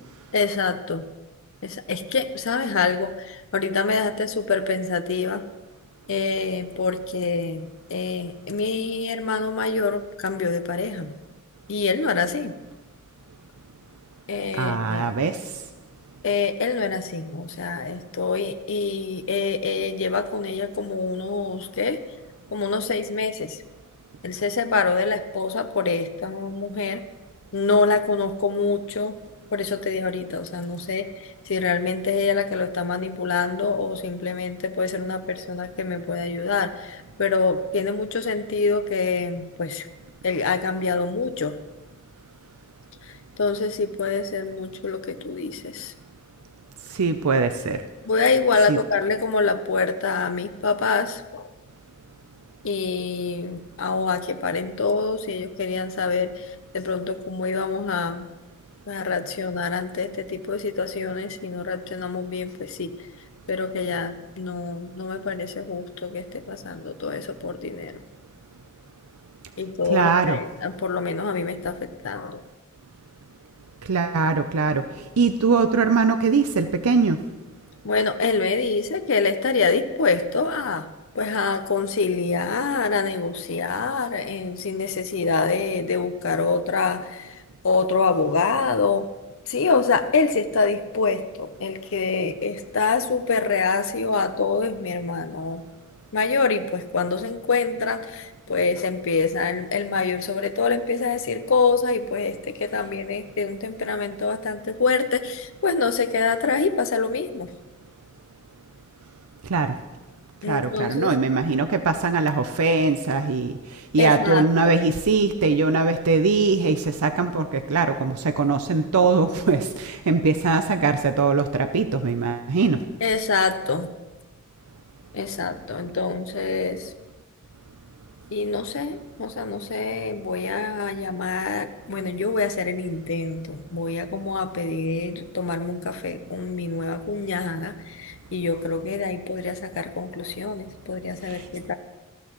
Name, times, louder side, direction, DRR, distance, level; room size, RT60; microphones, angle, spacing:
voice 1, 0.3-1.0 1.6-5.4 6.1-11.1 11.7-12.5 14.3-15.1 16.2-22.0 22.5-23.6 24.2-27.0 27.5-29.2 29.5-31.1 31.5-39.9 40.2-41.6 43.4-45.9 48.1-51.5 52.6-56.5 56.7-58.3 58.9-62.9 63.5-68.0 69.6-72.4 77.8-80.9 81.1-87.3 87.6-89.1 89.5-95.6 96.1-107.5 110.4-111.2 114.0-114.7 123.0-123.9 125.1-126.9 128.3-141.7, left 4 dB, 65° left, 9 dB, 0.7 m, -25 dB
voice 2, 14.6-15.4 47.0-47.8 48.7-48.8 69.9-70.4 73.9-74.8 75.2-77.2 109.5-109.7 110.5-113.5 113.9-122.8, right 4 dB, 80° right, 9 dB, 0.6 m, -21 dB
19.0 x 14.0 x 3.1 m, 1.2 s
head